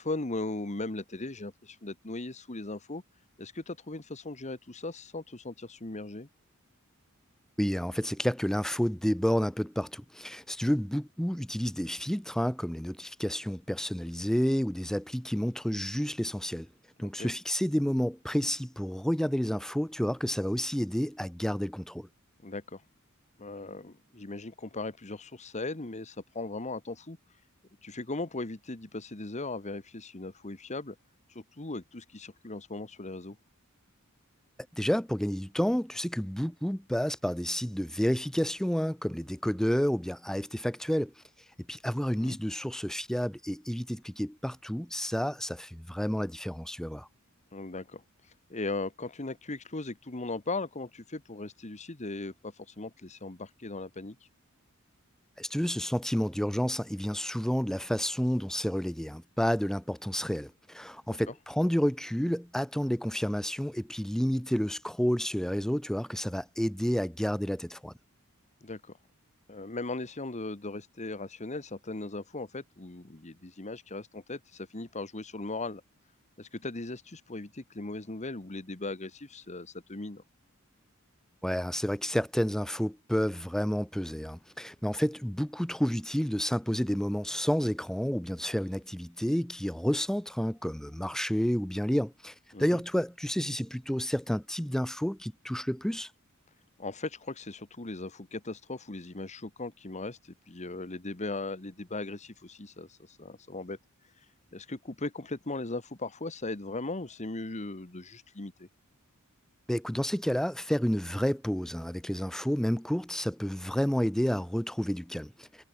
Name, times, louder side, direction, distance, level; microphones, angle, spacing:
voice 1, 0.0-3.0 3.4-6.3 17.0-17.3 22.4-22.8 23.4-27.2 27.8-31.0 31.3-33.4 42.2-42.4 47.5-48.0 48.5-54.1 61.1-61.2 68.6-68.9 69.5-75.8 76.4-80.2 92.5-92.8 96.8-103.8 104.5-108.7, left 2 dB, 30° left, 1.4 m, -38 dB
voice 2, 7.6-16.7 17.0-22.1 34.7-41.1 41.7-47.1 55.4-67.9 81.4-96.1 109.7-115.5, equal, ahead, 0.7 m, -30 dB
head